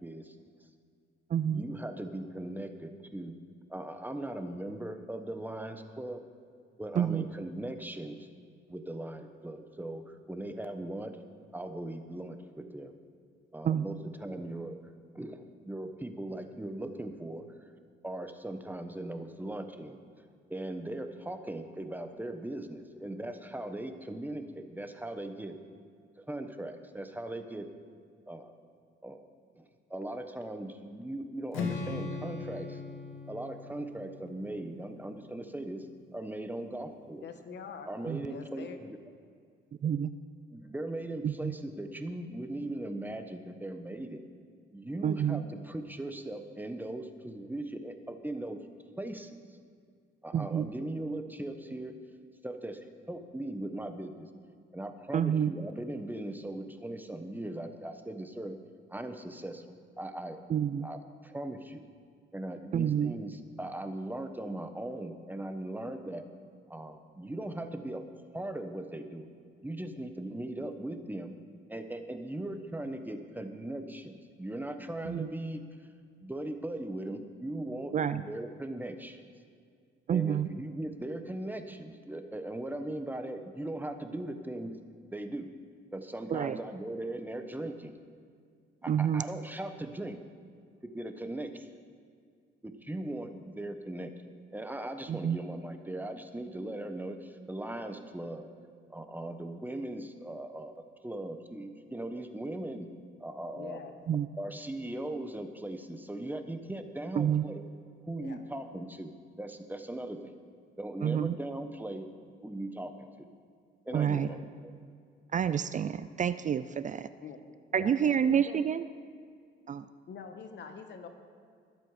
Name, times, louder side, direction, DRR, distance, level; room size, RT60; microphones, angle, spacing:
voice 1, 0.0-0.3 1.5-3.4 3.7-6.2 6.8-8.3 8.7-11.2 11.5-12.9 13.5-14.8 15.1-17.7 18.0-20.0 20.5-25.6 26.2-27.7 28.3-28.5 29.0-29.3 29.6-32.8 33.3-35.9 36.1-37.2 37.9-39.0 39.8-39.9 40.5-44.2 44.7-48.6 49.0-49.3 50.2-51.9 52.4-54.3 54.7-58.6 58.9-59.6 60.0-60.4 60.8-61.8 62.3-66.2 66.7-68.0 68.3-69.3 69.6-71.3 71.7-75.6 76.2-79.2 80.1-84.8 85.1-85.5 85.9-87.9 88.8-90.2 90.8-91.7 92.6-94.1 94.5-98.5 98.9-100.8 101.0-102.9 103.2-103.8 104.4-107.6 108.1-109.1 109.4-110.3 110.8-112.1 112.4-113.1 113.8-114.4, right 1 dB, 10° right, 7 dB, 1.0 m, -39 dB
voice 2, 1.3-1.6 6.9-7.3 13.6-13.9 38.1-38.2 39.8-40.1 41.2-41.5 45.0-45.5 50.3-50.7 55.1-55.5 60.5-60.9 62.7-63.1 75.0-75.3 77.9-78.2 80.1-80.5 86.3-86.6 88.9-89.2 95.1-95.4 104.1-104.3 107.2-107.4 111.0-111.3 113.9-114.3 115.3-117.1 117.7-118.8 119.7-119.8, right 8 dB, 40° right, 14 dB, 0.4 m, -28 dB
Strum, 31.5-35.6, left 4 dB, 85° left, 1.9 m, -39 dB
voice 3, 37.2-37.9 38.2-38.8 103.5-103.9 108.2-108.4 113.9-114.4 117.2-117.4 117.7-118.6 120.1-121.1, left 6 dB, 60° left, 7 dB, 1.4 m, -45 dB
21.0 x 7.6 x 4.9 m, 2.1 s
cardioid pair, 90°, 20 cm